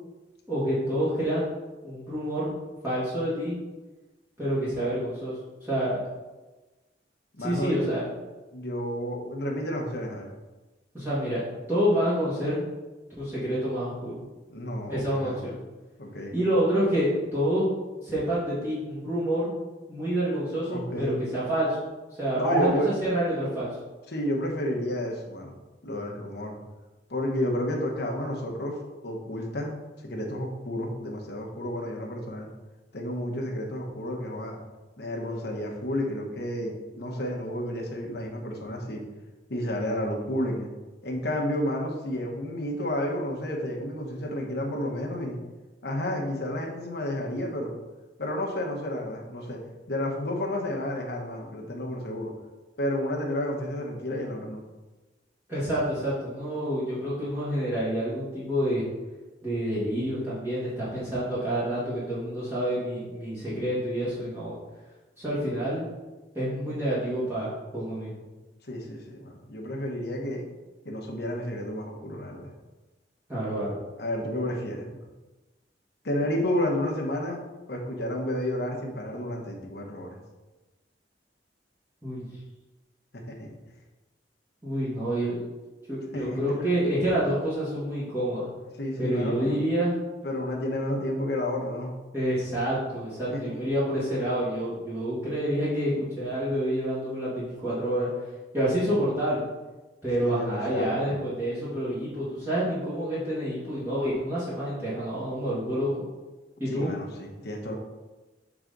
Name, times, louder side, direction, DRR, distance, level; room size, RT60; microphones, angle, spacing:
voice 1, 0.5-1.5 1.8-2.5 2.8-3.6 4.4-5.3 5.6-6.0 7.4-8.0 10.9-11.4 11.7-12.7 13.2-14.1 14.9-15.5 16.3-17.7 18.0-19.5 19.9-21.7 22.2-23.7 55.5-58.8 59.4-64.5 65.2-65.9 66.3-68.1 73.3-73.7 82.0-82.3 84.6-85.4 85.9-88.4 89.0-90.0 92.1-98.1 98.5-99.5 100.0-105.9 106.6-106.9, equal, 15° right, -11 dB, 1.6 m, -28 dB
voice 2, 7.4-7.8 8.5-10.3 14.5-15.4 16.0-16.3 20.7-21.2 22.3-22.9 24.1-25.5 25.8-26.6 27.1-28.8 29.0-32.5 32.9-34.6 35.0-39.0 39.5-40.7 41.0-45.4 45.8-47.7 48.2-49.6 49.9-52.3 52.8-54.6 68.7-70.4 70.8-72.5 74.0-74.9 76.0-77.4 77.7-80.2 83.3-83.5 86.1-86.7 88.8-89.5 90.2-91.9 93.3-93.5 100.2-101.2 106.7-107.7, left 1 dB, 60° left, 0 dB, 1.1 m, -31 dB
6.1 x 4.0 x 3.9 m, 1.2 s
head